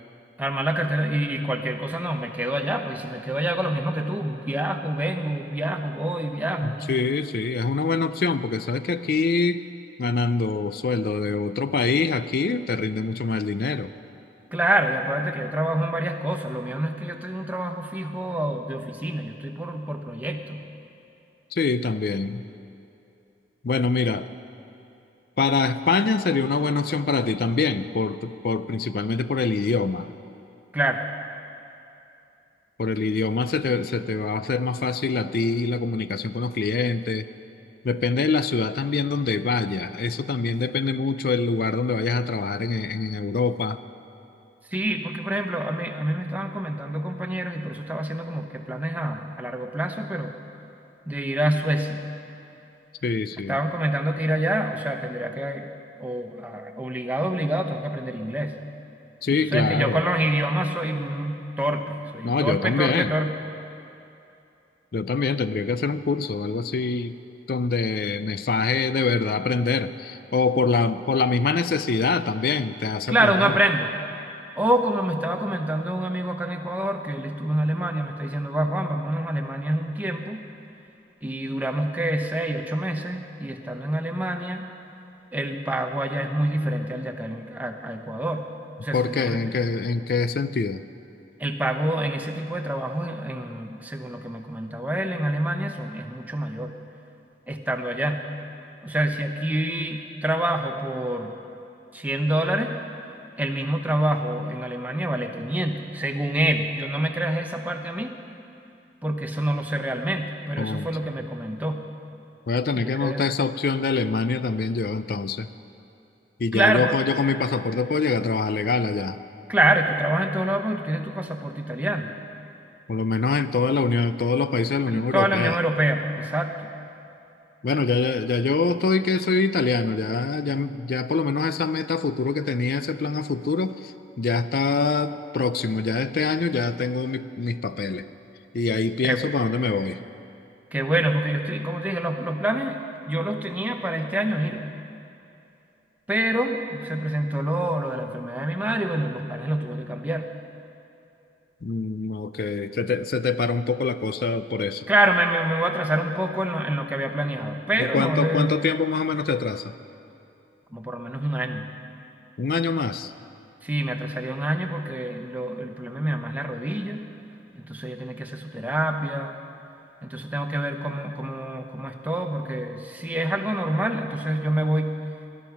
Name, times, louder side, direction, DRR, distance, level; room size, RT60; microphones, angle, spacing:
voice 1, 0.4-6.9 14.5-20.6 30.7-31.0 44.7-50.3 51.1-52.0 53.5-55.7 56.0-58.6 59.3-63.3 73.1-73.9 74.6-80.4 81.2-84.6 85.3-88.5 88.8-89.5 91.4-96.8 97.5-98.3 98.8-101.3 101.9-102.7 103.4-108.1 109.0-111.8 112.7-113.2 116.5-117.0 119.5-122.2 124.9-126.7 139.0-139.3 140.7-142.8 143.0-144.7 146.1-150.3 154.9-158.5 160.7-161.7 163.6-167.0 167.5-169.4 170.0-175.0, right 1 dB, 10° right, 4 dB, 0.8 m, -26 dB
voice 2, 6.6-9.6 10.0-13.9 21.5-22.5 23.6-24.3 25.4-30.1 32.8-37.3 37.8-43.8 53.0-53.6 59.2-60.0 62.2-63.1 64.9-67.1 67.5-73.5 88.9-90.8 110.6-110.9 112.5-115.5 116.4-119.2 122.9-125.6 127.6-138.1 138.5-140.0 151.6-154.9 157.8-159.7 162.4-163.1, left 4 dB, 55° left, 13 dB, 0.4 m, -24 dB
19.0 x 11.0 x 6.0 m, 2.7 s
head